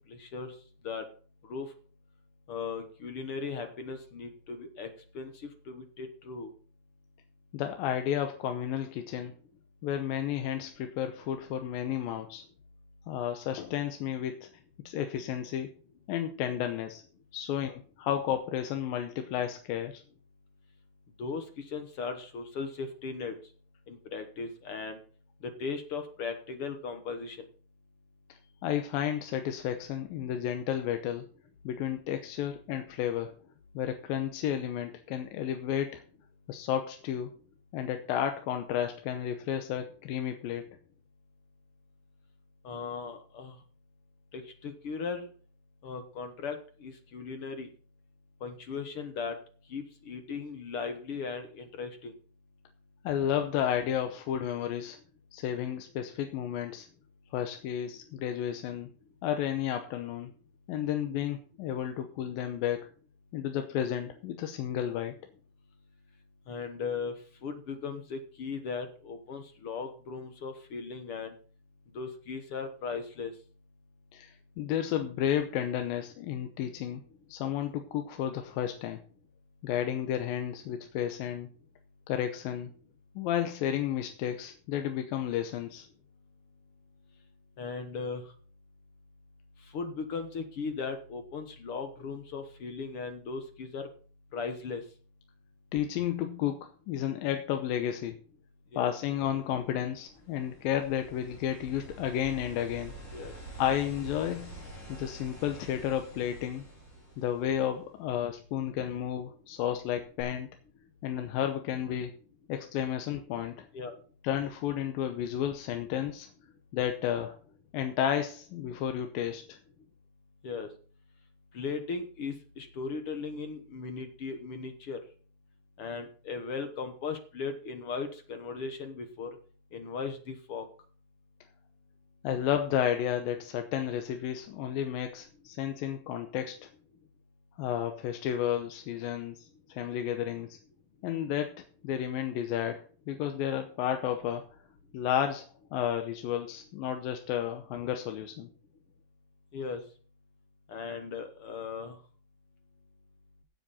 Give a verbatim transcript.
lectures that prove uh, culinary happiness need to be expensive to be t- true. The idea of communal kitchen, where many hands prepare food for many mouths, uh, sustains me with its efficiency and tenderness, showing how cooperation multiplies care. Those kitchens are social safety nets in practice and the taste of practical composition. I find satisfaction in the gentle battle between texture and flavor, where a crunchy element can elevate a soft stew and a tart contrast can refresh a creamy plate. Uh, uh, Textural uh, contract is culinary punctuation that keeps eating lively and interesting. I love the idea of food memories, saving specific moments, first kiss, graduation, or rainy afternoon, and then being able to pull them back into the present with a single bite. And uh, food becomes a key that opens locked rooms of feeling, and those keys are priceless. There's a brave tenderness in teaching someone to cook for the first time, guiding their hands with patience, correction, while sharing mistakes that become lessons. And uh, food becomes a key that opens locked rooms of feeling, and those keys are priceless. Teaching to cook is an act of legacy, Yeah. passing on confidence and care that will get used again and again. Yes. I enjoy the simple theater of plating, the way of a spoon can move, sauce like paint, and an herb can be exclamation point, Yeah. turned food into a visual sentence that uh, entice before you taste. Yes. Plating is storytelling in miniti- miniature, and a well composed plate invites conversation before invites the fork. I love the idea that certain recipes only makes sense in context, uh, festivals, seasons, family gatherings, and that they remain desired because they are part of a large uh, rituals, not just a hunger solution. Yes, and uh,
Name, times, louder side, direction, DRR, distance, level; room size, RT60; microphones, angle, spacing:
voice 1, 0.1-0.5 0.8-1.0 1.4-1.7 2.5-4.9 5.1-6.5 21.2-23.3 23.9-25.0 25.6-27.4 42.6-43.5 44.3-45.3 45.8-47.7 48.4-49.4 49.7-52.1 66.5-67.1 67.4-71.3 71.9-73.3 87.6-88.2 89.7-93.8 94.3-94.8 98.7-98.9 103.1-103.3 113.7-113.9 120.4-120.7 121.5-125.0 125.8-129.3 129.7-130.6 149.5-149.8 150.7-152.0, left 5 dB, 60° left, 7 dB, 1.5 m, -37 dB
voice 2, 7.5-9.3 9.8-12.4 13.1-14.5 14.9-15.7 16.1-17.0 17.3-20.0 28.6-31.3 31.6-33.3 33.8-36.0 36.5-37.3 37.7-40.7 53.0-55.0 55.3-56.9 57.3-58.9 59.2-60.3 60.7-62.9 63.3-65.2 74.1-77.0 77.3-79.0 79.6-81.5 82.1-82.7 83.2-85.9 95.7-98.2 98.8-102.9 103.6-104.6 104.9-106.6 107.2-110.5 111.0-112.1 112.5-113.7 114.2-116.3 116.7-117.4 117.7-119.6 132.2-136.7 137.6-140.6 141.0-144.4 144.9-148.5, left 10 dB, 80° left, 6 dB, 2.6 m, -32 dB
sound 1, 99.6-108.1 110.2-110.3, right 2 dB, 45° left, 5.1 m, -47 dB
16.0 x 7.5 x 4.1 m, 0.40 s
omnidirectional pair, 4.1 m